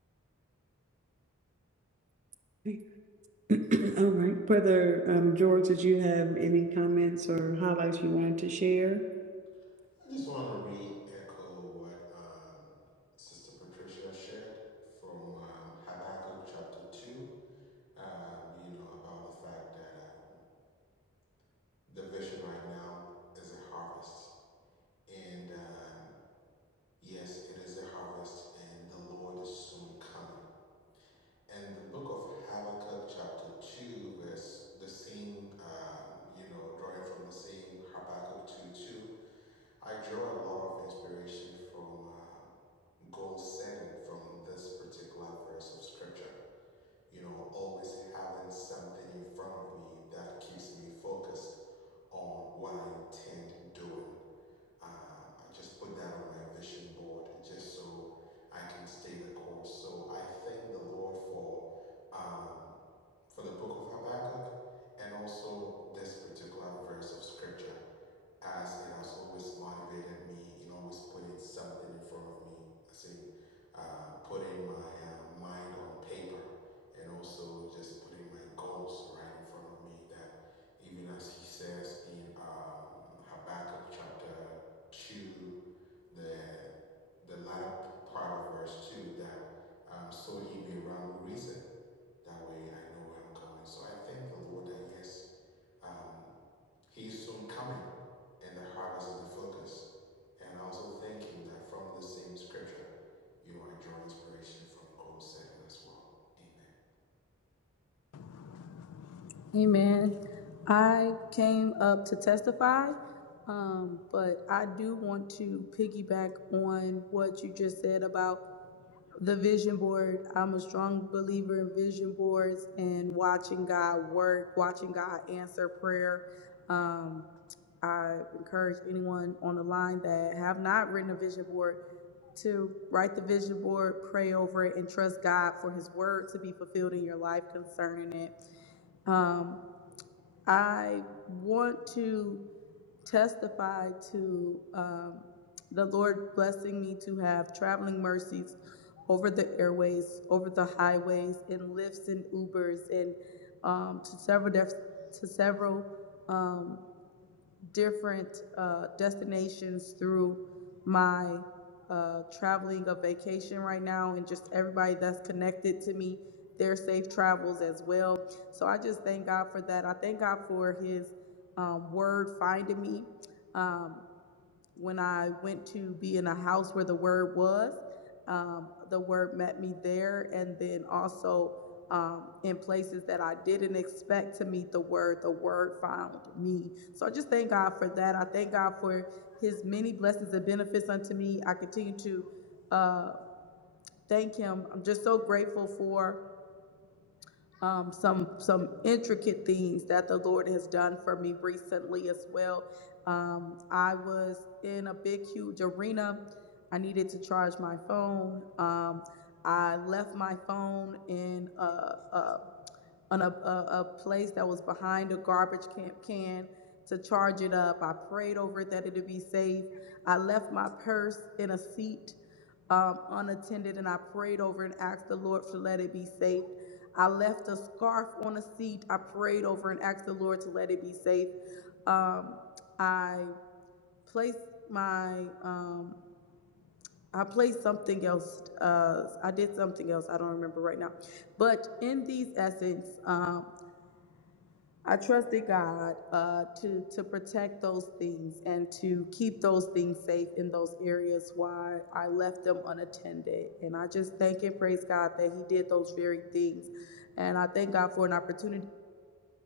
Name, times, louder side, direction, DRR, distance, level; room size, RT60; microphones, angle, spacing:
voice 1, 3.5-9.0, right 3 dB, 35° right, 8 dB, 0.6 m, -27 dB
voice 2, 10.0-12.7 13.2-14.6 14.8-17.3 17.5-17.6 18.0-20.4 21.9-23.0 23.3-24.3 25.1-26.1 27.0-30.5 30.9-42.5 43.0-46.3 47.1-54.2 54.5-62.8 63.3-67.8 68.4-84.6 84.9-85.5 85.8-86.7 87.2-87.7 88.1-89.4 89.8-91.6 92.2-95.2 95.8-96.3 96.9-97.9 98.4-99.8 100.4-102.9 103.4-106.0 106.4-106.7, equal, 25° left, -8 dB, 3.9 m, -46 dB
voice 3, 108.1-112.9 113.5-118.4 119.1-126.2 126.7-127.2 127.8-131.8 132.4-138.3 139.1-139.6 140.5-142.4 143.1-145.2 145.7-148.8 149.1-150.0 150.3-153.1 153.6-154.7 155.2-155.8 156.3-156.8 157.6-158.3 158.5-160.4 160.9-161.4 161.9-166.2 166.6-168.2 168.6-171.0 171.6-173.1 173.5-174.0 174.8-177.7 178.3-181.5 181.9-186.7 187.0-189.0 189.4-192.2 192.7-193.1 194.1-196.2 197.6-202.6 203.1-204.4 204.6-206.2 206.7-209.0 209.4-212.4 213.1-216.5 216.9-222.0 222.7-226.5 226.9-231.3 231.5-232.4 232.8-233.4 234.1-234.3 234.7-235.9 237.1-243.4 244.8-258.6, left 7 dB, 85° left, 15 dB, 0.4 m, -31 dB
13.0 x 8.9 x 6.5 m, 2.1 s
head